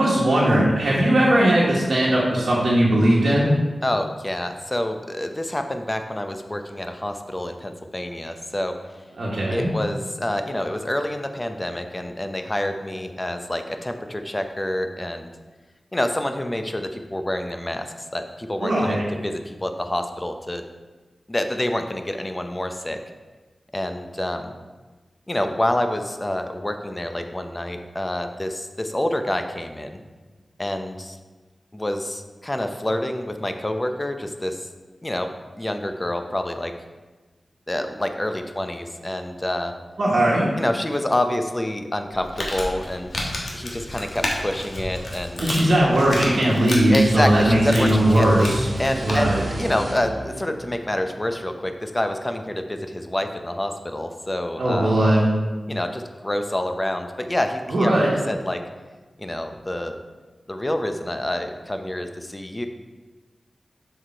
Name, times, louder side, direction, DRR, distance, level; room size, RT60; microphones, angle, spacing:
voice 1, 0.0-3.5 9.2-9.7 18.6-19.0 40.0-40.5 45.4-48.6 49.0-49.4 54.6-55.3 57.7-58.1, right 1 dB, 70° right, -5 dB, 1.3 m, -19 dB
voice 2, 3.8-8.8 9.5-15.3 15.9-17.9 18.1-20.6 21.3-23.0 23.7-24.5 25.3-30.0 30.6-31.2 31.7-34.6 35.0-36.7 37.7-39.7 40.5-45.4 46.9-55.0 55.7-58.6 59.2-60.0 60.5-62.7, left 1 dB, 20° left, 6 dB, 0.6 m, -27 dB
Crumpling crinkling, 42.1-49.5, left 1 dB, 60° left, 1.3 m, -32 dB
sound 1, 46.5-51.9, right 1 dB, 55° right, 0.9 m, -33 dB
6.3 x 4.8 x 4.4 m, 1.3 s
wide cardioid pair, 65°, 0 cm